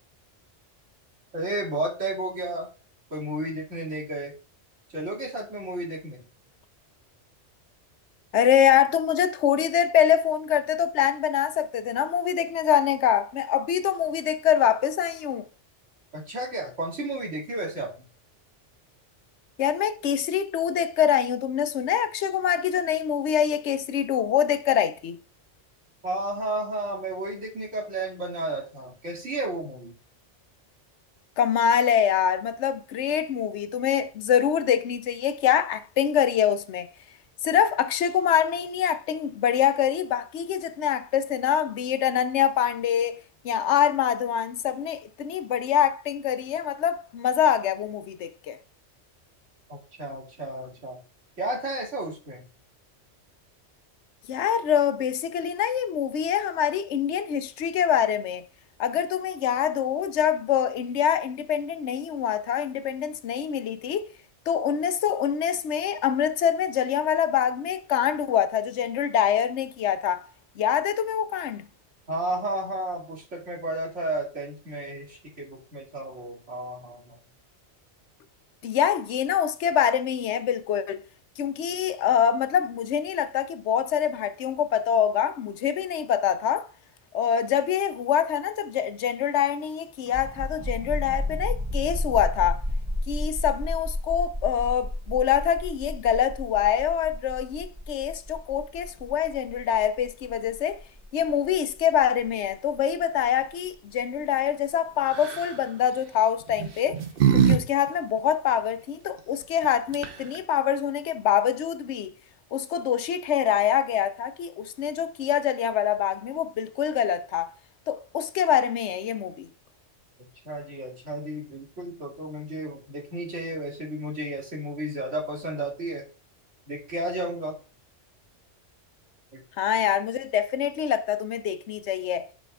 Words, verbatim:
अरे बहुत टाइम हो गया, कोई मूवी देखने नहीं गए। चलोगे साथ में मूवी देखने? अरे यार, तुम मुझे थोड़ी देर पहले फोन करते तो प्लान बना सकते थे ना मूवी देखने जाने का। मैं अभी तो मूवी देखकर वापस आई हूँ। अच्छा, क्या कौन सी मूवी देखी वैसे आपने? यार, मैं केसरी टू देखकर आई हूँ। तुमने सुना है अक्षय कुमार की जो नई मूवी आई है केसरी टू, वो देखकर आई थी। हाँ हाँ हाँ, मैं वही देखने का प्लान बना रहा था। कैसी है वो मूवी? कमाल है यार, मतलब ग्रेट मूवी, तुम्हें जरूर देखनी चाहिए। क्या एक्टिंग करी है उसमें। सिर्फ अक्षय कुमार ने ही नहीं एक्टिंग बढ़िया करी, बाकी के जितने एक्टर्स थे ना, बी इट अनन्या पांडे या आर माधवन, सबने इतनी बढ़िया एक्टिंग करी है। मतलब मजा आ गया वो मूवी देख के। अच्छा अच्छा अच्छा, क्या था ऐसा उसमें? यार, बेसिकली ना ये मूवी है हमारी इंडियन हिस्ट्री के बारे में। अगर तुम्हें याद हो, जब अ, इंडिया इंडिपेंडेंट नहीं हुआ था, इंडिपेंडेंस नहीं मिली थी, तो उन्नीस सौ उन्नीस में अमृतसर में जलियांवाला बाग में एक कांड हुआ था जो जनरल डायर ने किया था। याद है तुम्हें वो कांड? हाँ हाँ हाँ, पुस्तक में पढ़ा था, टेंथ में हिस्ट्री के बुक में था वो। हाँ हाँ हाँ। यार, ये ना उसके बारे में ही है बिल्कुल। क्योंकि अ, मतलब मुझे नहीं लगता कि बहुत सारे भारतीयों को पता होगा, मुझे भी नहीं पता था। अ, जब ये हुआ था ना, जब जनरल डायर ने ये किया था, तो जनरल डायर पे ना एक केस हुआ था कि सबने उसको अ, बोला था कि ये गलत हुआ है। और अ, ये केस जो कोर्ट केस हुआ है जनरल डायर पे, इसकी वजह से ये मूवी इसके बारे में है। तो वही बताया कि जनरल डायर जैसा पावरफुल बंदा जो था उस टाइम पे, क्योंकि उसके हाथ में बहुत पावर थी, तो उसके हाथ में इतनी पावर्स होने के बावजूद भी उसको दोषी ठहराया गया था कि उसने जो किया जलियांवाला बाग में वो बिल्कुल गलत था। तो उसके बारे में है ये मूवी। अच्छा जी, अच्छा जी, बिल्कुल। तो तो मुझे देखनी चाहिए। वैसे भी मुझे ऐसे मूवीज ज्यादा पसंद आती है। देख के आ जाऊंगा। हाँ यार, मुझे डेफिनेटली लगता तुम्हें देखनी चाहिए।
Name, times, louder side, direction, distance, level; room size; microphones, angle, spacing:
voice 1, 1.3-2.7 3.1-4.3 4.9-6.2 16.1-17.9 26.0-30.0 49.7-51.0 51.4-52.5 72.1-77.2 120.2-126.0 126.7-127.6 129.3-129.4, right 1 dB, 90° right, 2.6 m, -32 dB
voice 2, 8.3-15.5 19.6-25.2 31.4-36.9 37.4-43.2 43.4-48.6 54.3-58.4 58.8-64.1 64.5-70.2 70.6-71.7 78.6-81.0 81.4-86.7 87.1-92.6 93.1-100.8 101.1-107.0 107.3-112.1 112.5-117.5 117.9-119.5 129.6-132.3, left 9 dB, 75° left, 0.9 m, -25 dB
sound 1, 90.1-103.4, left 1 dB, 20° right, 0.6 m, -32 dB
sound 2, 105.1-105.5 106.5-107.6 107.9-108.0 109.6-109.7 109.9-110.4, right 7 dB, 55° right, 1.0 m, -22 dB
12.5 x 5.0 x 2.3 m
omnidirectional pair, 1.2 m